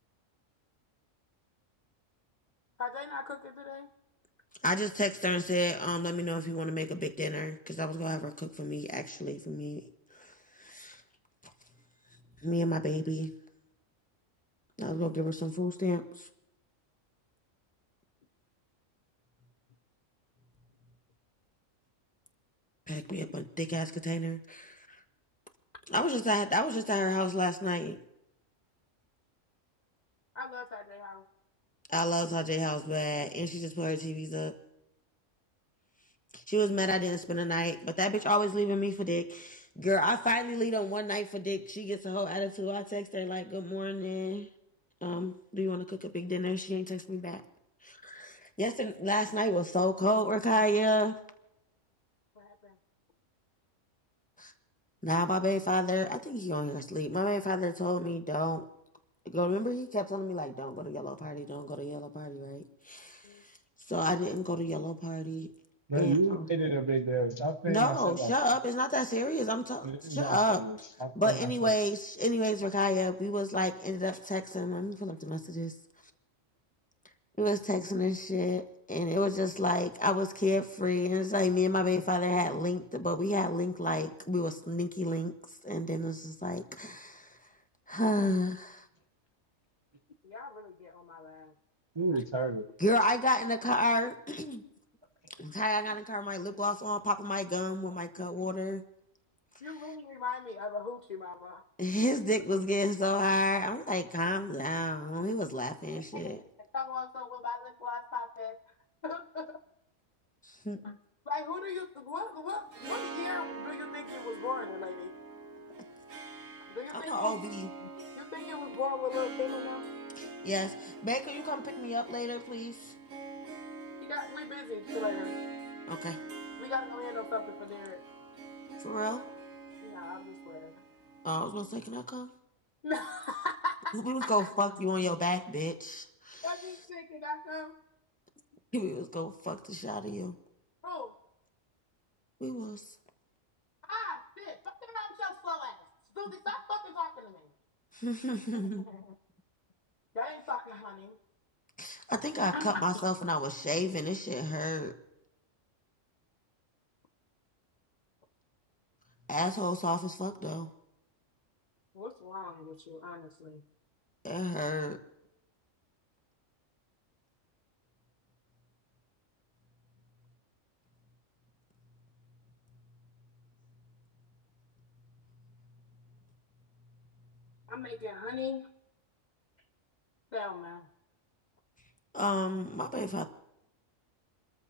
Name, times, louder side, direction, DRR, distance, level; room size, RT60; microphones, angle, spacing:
voice 1, 2.8-3.9 30.3-31.3 52.4-52.8 63.2-63.4 88.2-88.3 90.2-91.5 96.5-96.6 99.6-101.6 105.9-106.4 106.7-108.6 109.0-109.6 110.8-111.0 111.3-115.1 116.7-117.4 117.8-119.8 124.0-125.3 126.6-128.0 129.8-130.7 132.8-134.7 136.4-137.7 140.8-141.1 143.9-145.8 146.1-147.5 148.5-149.1 150.1-151.2 152.4-153.0 161.9-163.6 177.7-178.7 180.3-180.9, left 4 dB, 45° left, 6 dB, 0.6 m, -38 dB
voice 2, 4.6-9.8 10.1-11.0 12.4-13.3 14.8-16.3 22.9-25.0 25.9-28.0 31.9-34.5 36.3-44.5 45.0-47.4 47.8-51.2 54.4-54.5 55.0-58.6 59.2-63.2 63.9-65.5 65.9-66.5 67.7-70.6 71.1-75.7 77.4-85.3 85.6-87.3 87.9-88.8 92.8-94.6 95.4-98.8 101.8-106.4 110.4-110.8 116.9-117.7 120.2-122.9 125.9-126.2 128.8-129.2 131.2-132.3 134.0-136.5 138.7-140.4 142.4-142.8 147.9-148.9 151.8-154.9 159.3-160.7 164.2-165.0 182.1-183.3, left 1 dB, 5° left, 6 dB, 1.1 m, -31 dB
voice 3, 65.9-68.3 69.8-71.7 92.0-92.7 98.2-98.3, right 3 dB, 25° right, 5 dB, 0.6 m, -31 dB
Harp, 112.6-132.0, right 3 dB, 80° right, 1.5 m, -44 dB
29.0 x 14.0 x 2.8 m, 0.83 s
omnidirectional pair, 1.4 m